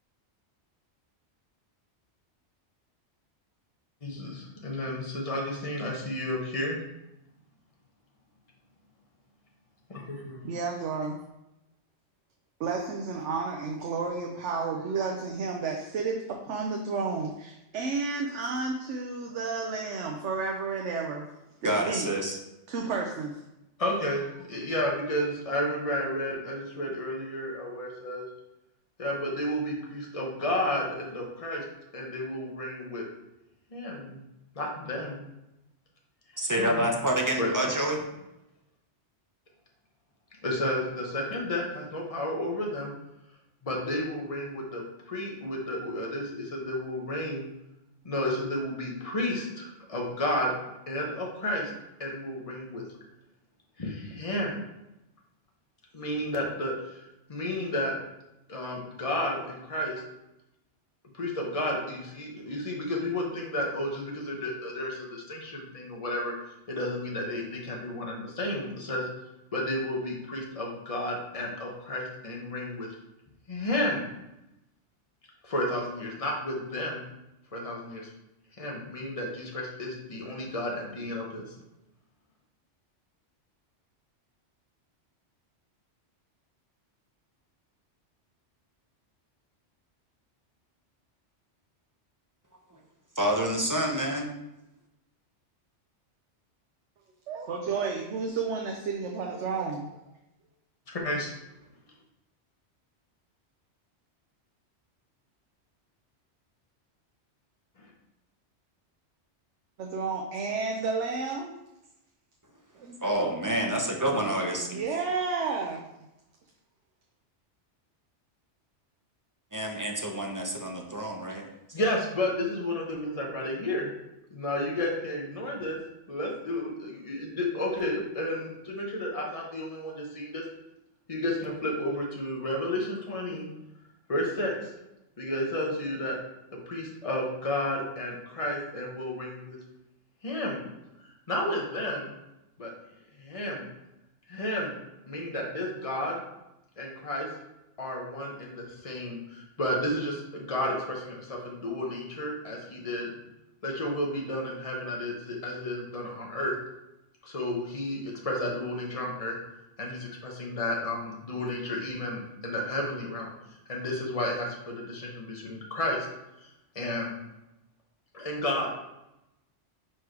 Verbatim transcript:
Jesus. And then Sis Augustine, I see you here. Yeah, daughter. Blessings and honor and glory and power be unto him that sitteth upon the throne and unto the Lamb forever and ever. Got it, sis. Two persons. Okay. Yeah, because I remember I read, I just read earlier where it says, yeah, but they will be priests of God and of Christ, and they will reign with him, not them. Say that last part again. What about Joey? It says the second death has no power over them, but they will reign with the pre with the. Uh, this it says they will reign. No, it says they will be priests of God and of Christ, and will reign with him. Meaning that the meaning that um, God and Christ, the priest of God. You see, you see, because people think that oh, just because there's a distinction thing or whatever, it doesn't mean that they, they can't be one and the same. It says, but they will be priests of God and of Christ and reign with him for a thousand years, not with them for a thousand years. Him, meaning that Jesus Christ is the only God and being of this. Father and the Son, man. So Joy, who's the one that's sitting upon the throne? Christ. The throne and the Lamb? Oh man, that's a good one, August. Yeah. And answer one that's sit on the throne, right? Yes, but this is one of the reasons I brought it here. Now you guys can ignore this. Let's do it. Okay, and to make sure that I'm not the only one just seeing this, you guys can flip over to Revelation twenty, verse six, because it tells you that the priest of God and Christ and will reign with him. Not with them, but him. Him, meaning that this God and Christ are one and the same. But this is just God expressing himself in dual nature as he did. Let your will be done in heaven as it is done on earth. So he expressed that dual nature on earth, and he's expressing that um, dual nature even in the heavenly realm. And this is why it has to put a distinction between Christ and and God.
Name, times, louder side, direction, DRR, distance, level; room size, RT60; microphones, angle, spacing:
voice 1, 4.0-6.8 9.9-10.4 23.8-28.2 29.0-31.6 31.9-33.0 33.7-34.2 34.5-35.2 36.5-36.9 37.4-37.8 40.4-42.9 43.6-47.4 48.0-50.6 50.9-51.7 52.0-52.8 53.8-54.6 55.9-57.0 57.3-57.9 58.5-60.0 61.1-66.3 66.7-69.1 69.5-72.9 73.5-74.1 75.4-77.1 77.5-78.1 78.6-81.5 100.9-101.3 107.8-107.9 121.7-123.9 124.3-125.8 126.1-130.4 131.1-133.5 134.1-134.7 135.2-136.2 136.7-139.6 140.2-140.6 141.0-142.1 142.6-142.7 143.1-143.7 144.3-144.7 145.1-146.2 146.8-147.3 147.8-153.2 153.6-156.5 157.2-159.3 159.8-163.3 163.7-166.0 166.4-166.5 166.7-167.1 168.1-168.7, left 1 dB, 30° left, -1 dB, 1.2 m, -32 dB
voice 2, 10.4-11.2 12.6-21.2 21.6-22.1 22.7-23.4 97.3-100.0 109.8-111.5 112.7-113.3 114.1-115.9, right 4 dB, 80° right, 1 dB, 1.0 m, -32 dB
voice 3, 21.6-22.4 36.4-38.0 93.2-94.3 113.0-114.8 119.5-121.4, right 1 dB, 20° right, 0 dB, 0.7 m, -28 dB
4.7 x 4.5 x 4.6 m, 0.90 s
omnidirectional pair, 1.2 m